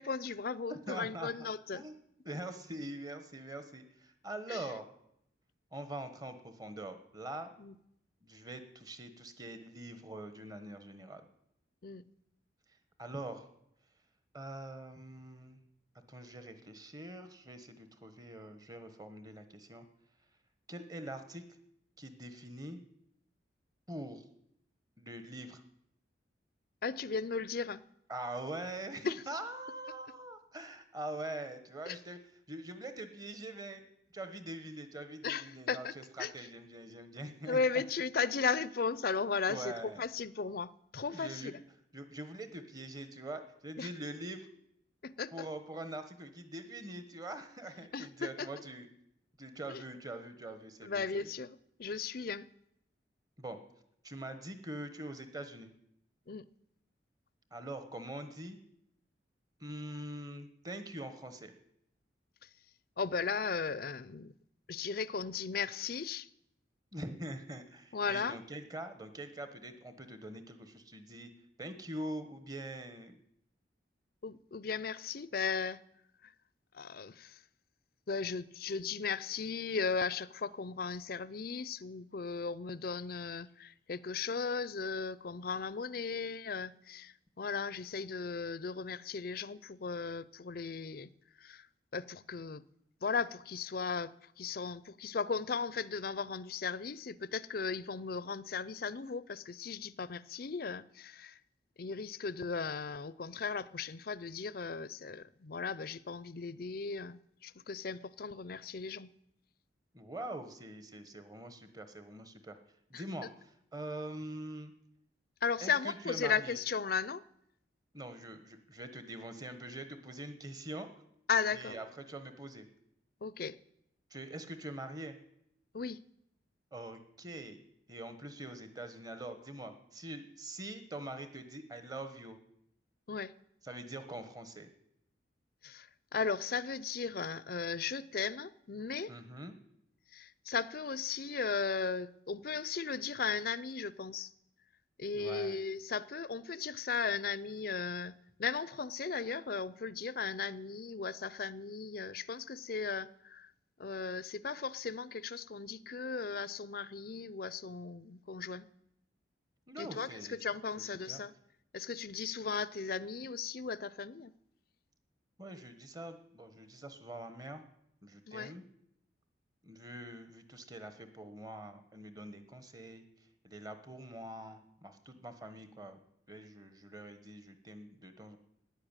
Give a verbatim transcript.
répondu, bravo, tu auras une bonne note. Merci, merci, merci. Alors, on va entrer en profondeur. Là, je vais toucher tout ce qui est livre d'une manière générale. Mm. Alors, euh, attends, je vais réfléchir. Je vais essayer de trouver, euh, je vais reformuler la question. Quel est l'article qui définit pour le livre? Ah, tu viens de me le dire. Ah ouais? Ah ouais, tu vois, je, te- je- je voulais te piéger, mais tu as vite deviné, tu as vite deviné. Non, tu es stratège, j'aime bien, j'aime bien. Oui, mais tu t'as dit la réponse, alors voilà, c'est trop Ouais, facile pour moi. Trop je, je, facile. je, je voulais te piéger, tu vois. J'ai dit le livre pour, pour un article qui définit, tu vois. Et directement, tu, tu, tu as vu, tu as vu, tu as vu, c'est bien, Bah, c'est bien bien. sûr, je suis, hein. Bon, tu m'as dit que tu es aux États-Unis. Mm. Alors, comment on dit hmm, thank you en français? Oh, ben là, euh, euh, je dirais qu'on dit merci. Et dans Voilà. quel cas, dans quel cas peut-être on peut te donner quelque chose, tu dis thank you ou bien Ou, ou bien merci, ben, euh, ben, je, je dis merci euh, à chaque fois qu'on me rend un service ou qu'on me donne euh, quelque chose, euh, qu'on me rend la monnaie. euh, voilà, j'essaye de, de remercier les gens pour, euh, pour les, ben, pour que, voilà, pour qu'ils soient, pour qu'ils sont, pour qu'ils soient contents en fait de m'avoir rendu service et peut-être qu'ils vont me rendre service à nouveau parce que si je dis pas merci. euh, Il risque de, euh, au contraire, la prochaine fois, de dire, euh, c'est- voilà, bah, j'ai pas envie de l'aider. euh. Je trouve que c'est important de remercier les gens. waouh, c'est c'est- c'est vraiment super, c'est vraiment super. Dis-moi, euh, Alors, c'est à est-ce que moi de tu es poser la marié? question là, non? Non, je, je, je vais te dévancer un peu, je vais te poser une question Ah, et d'accord. après tu vas me poser. Ok. Tu es- Est-ce que tu es marié? Oui. Ok. Et en plus tu es aux États-Unis. Alors, dis-moi, si, si ton mari te dit I love you, Ouais. ça veut dire qu'en français? Alors, ça veut dire euh, je t'aime, mais Mhm. ça peut aussi, euh, on peut aussi le dire à un ami, je pense. Ouais. Et ça peut, on peut dire ça à un ami, euh, même en français d'ailleurs, euh, on peut le dire à un ami ou à sa famille. Euh, Je pense que c'est euh, Euh, c'est pas forcément quelque chose qu'on dit que euh, à son mari ou à son conjoint. Et Non, toi, qu'est-ce que c'est tu en c'est- c'est penses de super. ça? Est-ce que tu le dis souvent à tes amis aussi ou à ta famille? Ouais, je dis ça, bon, je dis ça souvent à ma mère. Je Ouais, t'aime. Vu, vu tout ce qu'elle a fait pour moi, elle me donne des conseils. Elle est là pour moi, ma- toute ma famille, quoi. Ouais, je, je leur ai dit, je t'aime de temps.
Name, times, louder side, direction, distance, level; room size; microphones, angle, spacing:
voice 1, 0.0-1.8 4.5-4.6 7.6-7.7 11.8-12.0 26.8-27.8 29.0-29.2 31.9-32.0 35.2-35.9 36.2-36.3 37.5-39.7 40.0-41.6 43.8-43.9 45.0-45.4 47.9-48.5 49.7-49.8 50.8-52.5 56.3-56.5 63.0-64.3 64.7-66.3 67.9-68.4 74.2-75.8 76.2-76.3 76.7-77.4 78.1-91.1 91.4-91.7 91.9-92.6 93.0-101.4 101.8-109.1 115.4-117.2 121.3-121.8 123.2-123.6 125.7-126.0 133.1-133.3 135.6-139.1 140.1-144.3 145.0-153.5 153.8-158.7 159.8-161.3 161.7-164.3 168.3-168.5, left 5 dB, 50° left, 0.5 m, -36 dB
voice 2, 0.7-1.5 1.7-2.0 2.2-4.8 5.7-7.5 8.2-11.2 13.0-13.5 14.3-15.6 16.1-19.8 20.7-21.4 22.0-22.8 23.9-24.2 25.0-25.6 28.1-32.2 32.5-33.8 34.1-37.8 39.5-40.0 41.1-41.5 41.9-44.5 45.3-48.9 49.4-51.3 53.4-53.6 54.0-55.7 57.5-58.6 59.6-61.5 66.9-71.3 71.6-73.2 109.9-112.6 112.9-114.7 115.6-116.6 117.9-120.9 121.5-122.6 124.1-125.2 126.7-132.4 133.6-134.7 139.1-139.5 145.1-145.6 159.7-160.4 160.8-161.2 165.4-167.6 168.0-168.6 169.6-173.0 173.4-176.0 176.3-178.4, right 1 dB, 20° right, 1.2 m, -44 dB
14.0 x 10.5 x 8.9 m
head